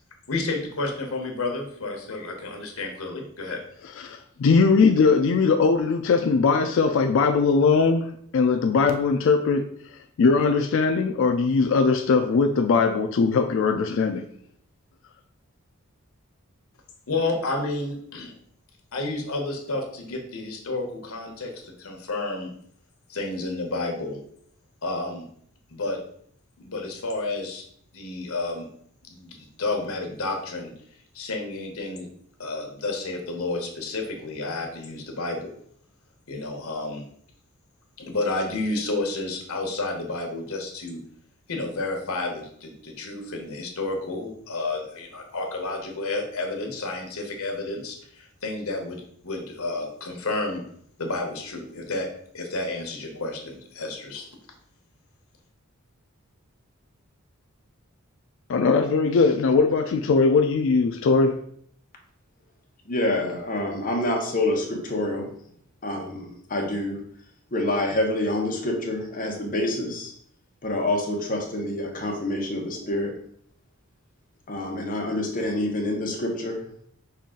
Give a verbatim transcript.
Restate the question for me, brother, so I, so I can understand clearly. Go ahead. Do you read the Do you read the Old and New Testament by itself, like Bible alone, and let the Bible interpret your understanding, or do you use other stuff with the Bible to help your understanding? Well, I mean, I use other stuff to get the historical context to confirm things in the Bible. Um, but but as far as the um, dogmatic doctrine saying anything, uh, thus saith the Lord specifically, I have to use the Bible. You know, um, but I do use sources outside the Bible just to, you know, verify the, the, the truth and the historical, uh, you know, archaeological evidence, scientific evidence, things that would would uh, confirm the Bible's truth. If that if that answers your question, Esdras. Oh no, that's very good. Now, what about you, Tori? What do you use, Tori? Yeah, um, I'm not sola scriptorial. Um, I do rely heavily on the scripture as the basis, but I also trust in the uh, confirmation of the Spirit. Um, and I understand even in the scripture,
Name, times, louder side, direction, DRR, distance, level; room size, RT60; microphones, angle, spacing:
voice 1, 0.3-3.6 17.1-18.3 18.9-22.5 23.1-24.2 24.8-25.2 25.7-26.0 26.6-27.6 27.9-28.7 29.1-30.7 31.1-32.1 32.4-35.5 36.3-37.0 38.0-41.0 41.5-50.6 51.0-52.1 52.3-54.3, left 2 dB, 80° left, 2 dB, 1.0 m, -31 dB
voice 2, 4.0-8.1 8.3-9.6 10.2-14.2 58.5-61.3, left 4 dB, 60° left, 6 dB, 0.3 m, -20 dB
voice 3, 62.9-65.3 65.8-67.0 67.5-70.1 70.6-73.1 74.5-76.7, left 1 dB, 40° left, 1 dB, 0.9 m, -27 dB
5.5 x 2.4 x 3.7 m, 0.64 s
head